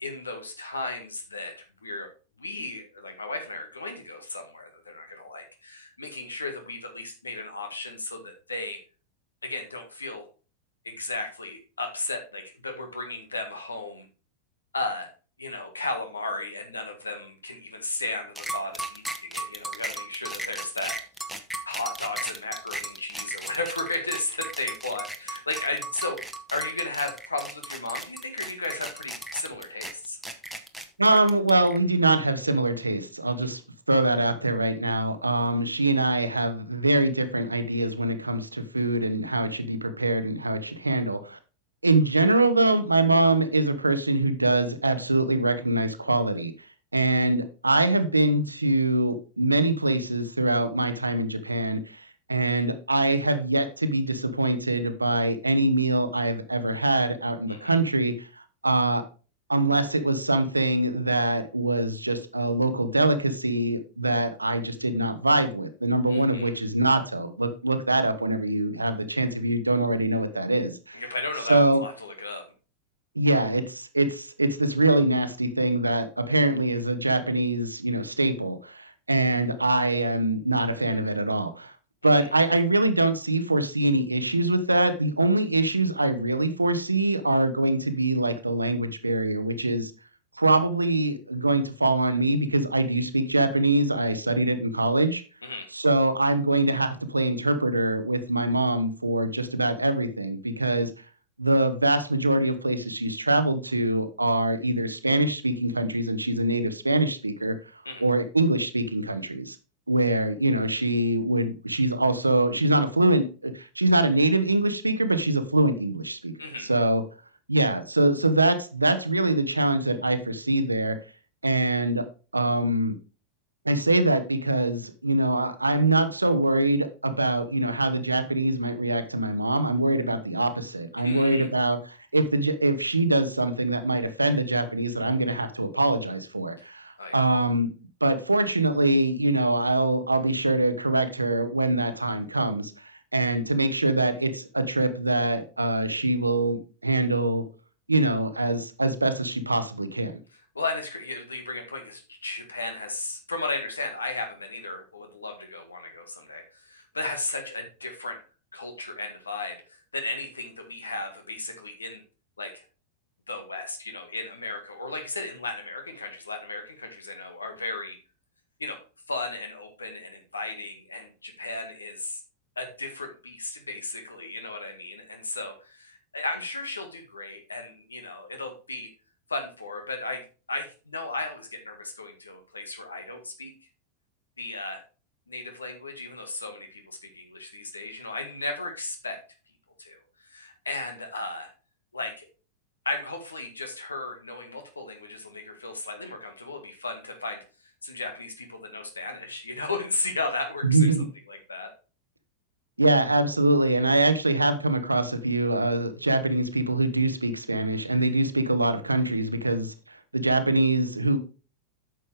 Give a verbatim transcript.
in those times that we're, we, like my wife and I are going to go somewhere that they're not going to like, making sure that we've at least made an option so that they, again, don't feel exactly upset, like that we're bringing them home, uh, you know, calamari, and none of them can even stand the thought of eating it. You know, we gotta make sure that there's that hot dogs and macaroni and cheese or whatever it is that they want. Like, I, so, are you gonna have problems with your mom, do you think, or do you guys have pretty similar tastes? Um, well, we do not have similar tastes. I'll just throw that out there right now. Um, she and I have very different ideas when it comes to food and how it should be prepared and how it should handle. In general, though, my mom is a person who does absolutely recognize quality. And I have been to many places throughout my time in Japan, and I have yet to be disappointed by any meal I've ever had out in the country. Uh, unless it was something that was just a local delicacy that I just did not vibe with. The number one of Mm-hmm. which is natto. Look look that up whenever you have the chance if you don't already know what that is. If I don't know that, I'll So have to look it up. yeah, it's it's it's this really nasty thing that apparently is a Japanese, you know, staple, and I am not a fan of it at all. But I, I really don't see foresee any issues with that. The only issues I really foresee are going to be like the language barrier, which is probably going to fall on me because I do speak Japanese. I studied it in college. Mm-hmm. So I'm going to have to play interpreter with my mom for just about everything because the vast majority of places she's traveled to are either Spanish speaking countries and she's a native Spanish speaker Mm-hmm. or English speaking countries where, you know, she would, she's also, she's not a fluent, she's not a native English speaker, but she's a fluent English speaker. Mm-hmm. So yeah, so, so that's, that's really the challenge that I foresee there. And, um, I say that because, you know, I, I'm not so worried about, you know, how the Japanese might react to my mom. I'm worried about the opposite. I'm worried Mm-hmm. about if the Ja- if she does something that might offend the Japanese that I'm going to have to apologize for. Oh yeah. Um, but fortunately, you know, I'll I'll be sure to correct her when that time comes, and to make sure that it's a trip that uh, she will handle, you know, as as best as she possibly can. Well, and it's great you you bring a point because Japan has, from what I understand, I haven't been either, but would love to go, want to go someday. But it has such a different culture and vibe than anything that we have basically in like the West, you know, in America, or like you said, in Latin American countries. Latin American countries I know are very, you know, fun and open and inviting, and Japan is a different beast, basically. You know what I mean? And so I- I'm sure she'll do great, and you know, it'll be fun for her. But I, I know I always get nervous going to a place where I don't speak the uh, native language, even though so many people speak English these days. You know, I never expect people to, and uh, like I'm hopefully just her knowing multiple languages will make her feel slightly more comfortable. It'll be fun to find some Japanese people that know Spanish, you know, and see how that works or something like that. Yeah, absolutely. And I actually have come across a few uh, Japanese people who do speak Spanish, and they do speak a lot of countries because the Japanese who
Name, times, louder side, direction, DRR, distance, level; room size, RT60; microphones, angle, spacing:
voice 1, 0.0-2.1 2.4-8.8 9.4-10.2 10.8-14.1 14.7-15.1 15.4-21.0 21.6-26.2 26.5-30.2 47.0-47.1 57.5-57.8 66.1-66.5 70.9-72.4 82.1-82.3 95.4-95.7 107.9-108.0 116.4-116.7 131.0-131.5 137.0-137.2 150.5-158.2 158.5-162.0 162.4-162.7 163.3-168.0 168.6-168.8 169.1-172.2 172.6-178.9 179.3-183.5 184.4-184.8 185.3-189.2 189.8-191.5 191.9-192.3 192.9-197.4 197.8-200.9 201.3-201.7, left 2 dB, 75° left, 6 dB, 1.8 m, -34 dB
sound 1, 18.4-31.8, right 1 dB, ahead, 1.1 m, -36 dB
voice 2, 31.0-33.6 33.9-41.4 41.8-46.5 46.9-52.0 52.3-58.3 58.6-59.0 59.5-71.0 71.5-71.8 73.2-81.7 82.0-89.9 90.4-95.2 95.7-100.9 101.4-107.6 108.0-109.6 109.9-116.3 116.7-117.0 117.5-121.0 121.4-122.0 122.3-123.0 123.6-131.8 132.1-137.7 138.0-142.7 143.1-147.4 147.9-150.2 200.6-201.1 202.8-209.7 210.1-211.2, right 2 dB, 85° right, 11 dB, 0.8 m, -24 dB
9.0 x 6.6 x 3.5 m, 0.35 s
figure-of-eight pair, 90°, 0 cm